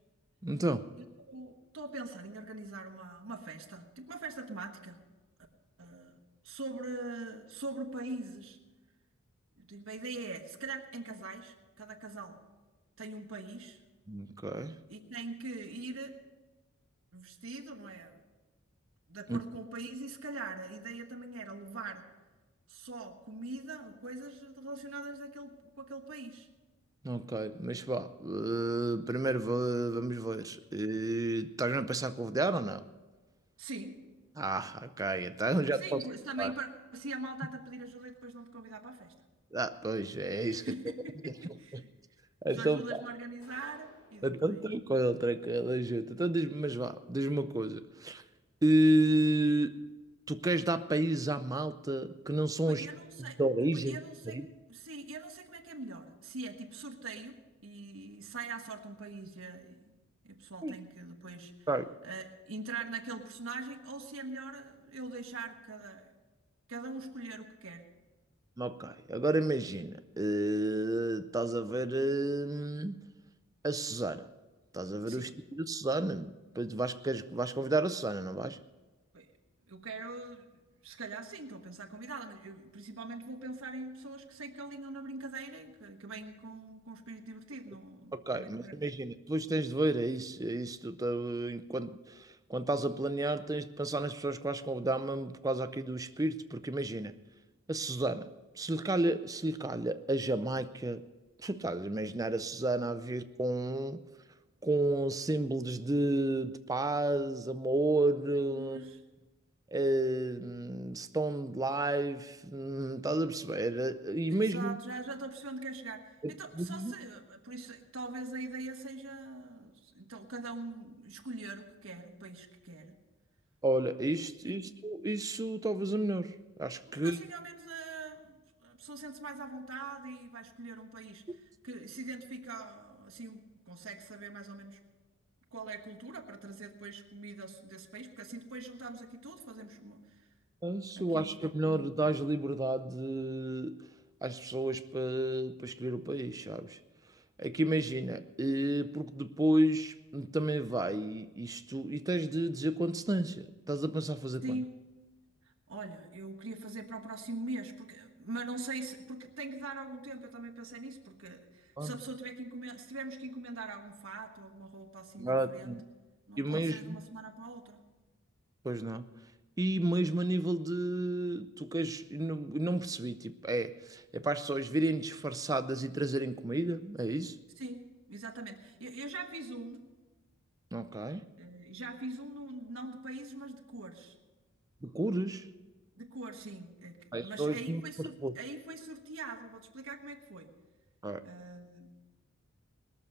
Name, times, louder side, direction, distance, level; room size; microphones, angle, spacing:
voice 1, 0.4-0.9 14.1-14.8 19.3-19.4 27.0-32.8 34.4-36.0 36.4-36.5 39.5-40.7 41.2-41.3 41.7-41.8 42.4-43.0 44.2-48.2 48.6-49.8 50.3-52.9 53.4-54.0 54.3-54.5 60.6-60.8 61.7-61.9 68.6-73.0 73.6-74.3 74.7-78.6 88.1-97.1 97.7-101.0 101.4-104.0 104.6-108.8 109.7-114.8 116.2-116.9 123.6-127.2 131.3-131.4 140.6-143.9 144.2-146.8 147.4-154.6 161.8-161.9 165.2-165.8 166.4-167.0 168.6-169.1 169.6-177.4 180.7-181.2 184.8-185.5 187.1-188.3 191.0-191.2, right 1 dB, 15° right, 0.5 m, -32 dB
voice 2, 1.0-5.0 5.8-8.6 9.6-12.4 13.0-13.8 14.9-16.2 17.1-18.2 19.1-22.1 22.7-26.5 33.6-34.0 35.5-39.1 40.5-41.9 42.5-44.6 52.7-53.4 53.7-54.4 54.7-59.8 60.2-61.7 62.0-66.1 66.7-67.8 75.1-75.3 79.1-79.3 79.7-80.5 80.8-88.8 108.5-109.0 114.4-123.0 124.4-124.7 127.0-131.2 131.6-134.8 135.5-140.3 141.0-141.3 141.7-141.9 154.4-154.8 155.4-165.8 166.3-167.8 177.6-179.8 181.4-184.1 185.9-190.5 191.2-191.9, right 3 dB, 75° right, 1.4 m, -43 dB
sound 1, 43.4-44.4, left 1 dB, 55° left, 3.4 m, -58 dB
20.5 x 7.1 x 6.7 m
head